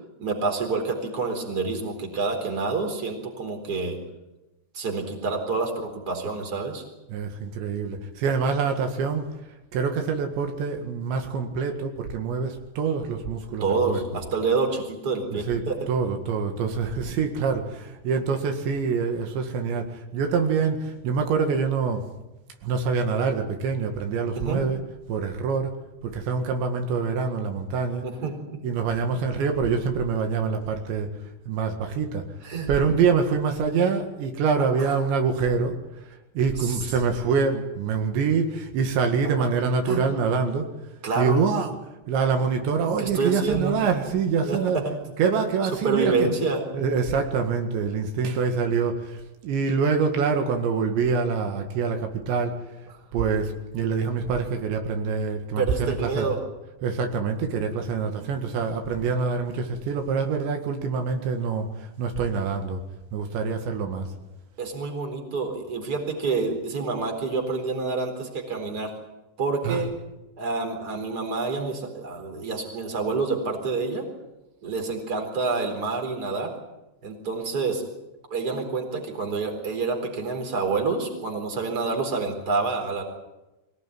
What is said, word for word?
Me pasa igual que a ti con el senderismo, que cada que nado siento como que se me quitara todas las preocupaciones, ¿sabes? Es increíble. Sí, además la natación creo que es el deporte más completo porque mueves todos los músculos del Todos, cuerpo. hasta el dedo chiquito del Sí, pie. todo, todo. Entonces, sí, claro. Y entonces sí, e- eso es genial. Yo también, yo me acuerdo que yo no, no sabía nadar de pequeño, aprendí a los nueve Ujú. por error, porque estaba en un campamento de verano en la montaña y nos bañamos en el río, pero yo siempre me bañaba en la parte más bajita. Pero un día me fui más allá y claro, había un agujero y cum- se me fue, me hundí y salí de manera natural nadando. Y Claro, wow, la, la monitora, ¿qué oye, estoy que ya sé haciendo? nadar, sí, ya sé nadar. ¿Qué va? ¿Qué va? Sí, mira que... Supervivencia. Eh, Exactamente, el instinto ahí salió. Y luego, claro, cuando volví a la, aquí a la capital, pues y le dije a mis padres que quería aprender, que me Perdiste pusieran el clase. miedo. Exactamente, quería clase de natación. Entonces a- aprendí a nadar en mucho ese estilo, pero es verdad que últimamente no, no estoy nadando. Me gustaría hacerlo más. Es muy bonito. Y fíjate que dice mi mamá que yo aprendí a nadar antes que a caminar, porque am, a mi mamá y a mis, a- y a sus- mis abuelos de parte de ella les encanta el mar y nadar. Entonces, ella me cuenta que cuando ella, ella era pequeña, mis abuelos, cuando no sabían nadar, los aventaba a la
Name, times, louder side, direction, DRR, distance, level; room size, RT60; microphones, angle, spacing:
voice 1, 0.2-4.0 4.7-6.8 13.6-15.9 24.3-24.6 28.0-28.6 32.4-32.7 34.8-34.9 36.6-36.8 39.4-39.5 39.8-40.0 41.0-41.4 42.8-43.7 44.4-44.6 44.8-44.9 45.8-46.6 55.6-56.4 64.6-68.9 69.4-69.9 70.4-74.1 74.6-76.5 77.0-77.8 78.3-83.0, right 4 dB, 20° right, 4 dB, 4.2 m, -28 dB
voice 2, 7.1-9.3 9.7-14.2 15.3-15.6 15.9-22.1 22.6-24.8 25.1-25.7 26.0-28.1 28.6-31.1 31.5-32.3 32.7-35.8 36.1-40.7 41.2-41.7 42.1-44.8 45.2-46.3 46.7-52.6 53.1-56.3 56.8-62.8 63.1-64.1 69.7-69.8, right 5 dB, 80° right, 5 dB, 4.2 m, -25 dB
24.5 x 18.0 x 9.4 m, 1.0 s
omnidirectional pair, 5.1 m